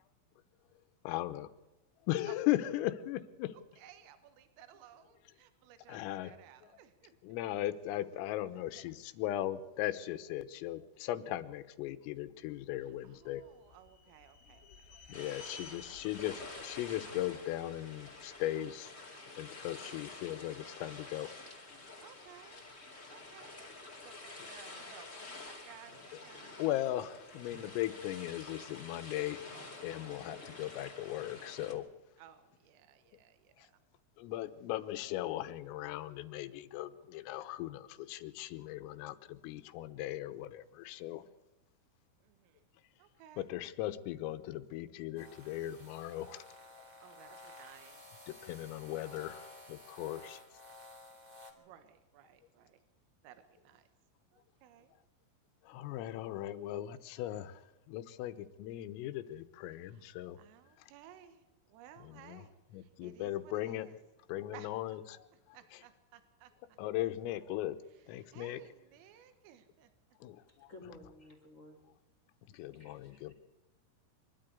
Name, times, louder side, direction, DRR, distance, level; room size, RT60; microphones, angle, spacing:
voice 1, 1.1-1.5 2.0-3.6 5.9-6.3 7.2-13.4 15.1-18.9 19.4-21.3 21.7-21.8 26.6-29.4 29.8-31.9 33.6-33.7 34.2-41.2 43.4-46.5 48.3-50.4 55.6-60.4 62.0-62.4 62.7-63.9 64.3-65.6 66.8-67.8 68.1-68.6 70.2-70.7 72.5-73.3, left 14 dB, 85° left, 12 dB, 3.6 m, -38 dB
voice 2, 3.5-7.1 12.8-15.2 15.5-15.6 15.9-16.0 22.0-22.6 23.1-23.6 23.9-26.6 32.2-33.8 42.2-42.7 43.0-43.5 47.0-48.0 51.6-52.8 53.2-53.9 54.3-54.9 59.9-64.0 64.5-64.8 65.5-66.8 67.9-69.9, right 10 dB, 80° right, 10 dB, 3.9 m, -58 dB
sound 1, 13.0-18.2, left 4 dB, 60° left, 3.8 m, -55 dB
sound 2, 15.1-31.7, left 2 dB, 15° left, 2.4 m, -49 dB
sound 3, 45.1-51.5, left 2 dB, 15° right, 2.4 m, -54 dB
voice 3, 70.5-71.8 72.7-73.3, left 2 dB, 40° left, 4 dB, 1.1 m, -54 dB
24.0 x 13.0 x 8.3 m, 1.0 s
omnidirectional pair, 5.9 m